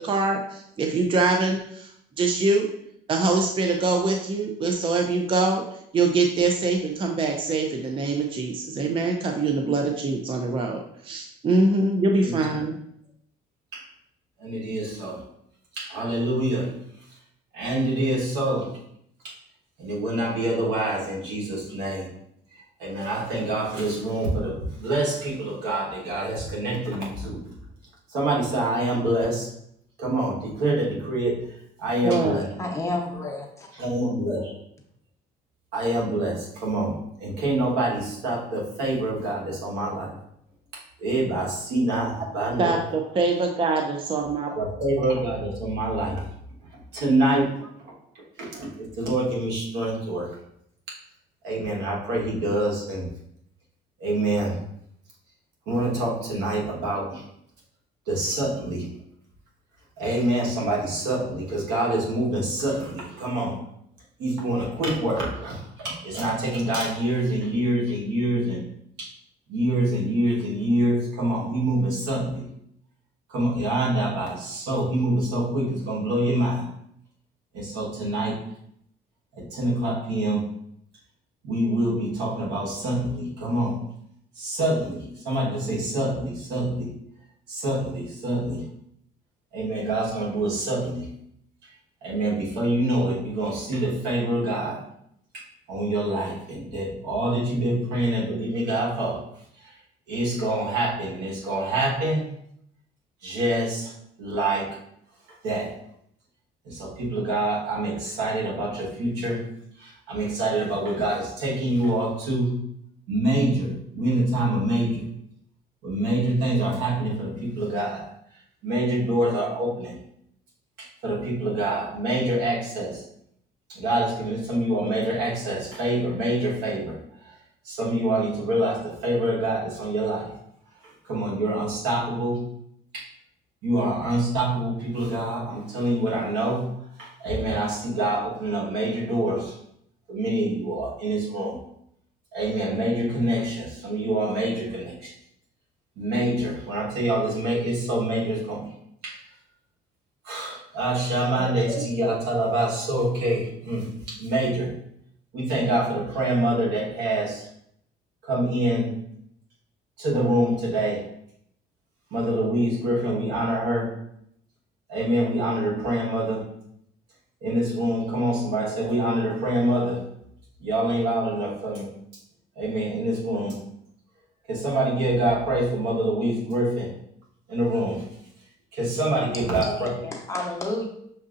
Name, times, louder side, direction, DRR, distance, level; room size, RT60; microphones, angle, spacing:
voice 1, 0.0-1.9 2.2-2.7 3.1-5.6 5.9-10.8 11.0-12.8 32.0-32.4 42.6-44.6, right 3 dB, 30° right, 2 dB, 0.5 m, -23 dB
voice 2, 14.4-15.2 15.7-16.7 17.5-18.7 19.2-19.3 19.8-22.1 22.8-27.4 28.1-29.5 30.0-31.4 31.8-32.5 33.7-34.6 35.7-40.2 40.7-42.8 44.6-46.2 46.7-47.7 48.1-50.3 51.4-53.1 54.0-54.6 55.7-57.2 58.1-58.9 60.0-63.6 64.2-68.7 69.0-69.1 69.5-72.5 73.3-76.7 77.5-78.4 79.3-80.4 81.4-83.8 84.4-87.0 87.5-88.7 89.5-91.1 92.0-94.9 95.3-99.2 99.6-99.7 100.1-102.3 103.2-103.9 104.2-104.8 105.4-105.7 106.6-109.5 109.8-112.6 113.1-115.1 115.8-118.0 118.6-120.0 120.8-123.0 123.7-127.4 127.6-130.3 130.8-132.4 132.9-133.1 133.6-136.7 137.0-139.5 140.1-141.6 142.3-145.1 146.0-148.7 149.0-149.2 150.2-154.7 155.3-157.5 158.2-158.9 160.0-161.1 162.1-164.0 164.9-166.5 167.4-170.1 170.6-171.9 172.6-173.6 174.5-176.9 177.5-178.1 178.7-180.0, right 1 dB, 90° right, -3 dB, 1.3 m, -26 dB
voice 3, 32.6-33.7 179.6-180.8, left 2 dB, 15° left, 0 dB, 0.8 m, -30 dB
6.4 x 2.6 x 2.5 m, 0.72 s
cardioid pair, 110°, 17 cm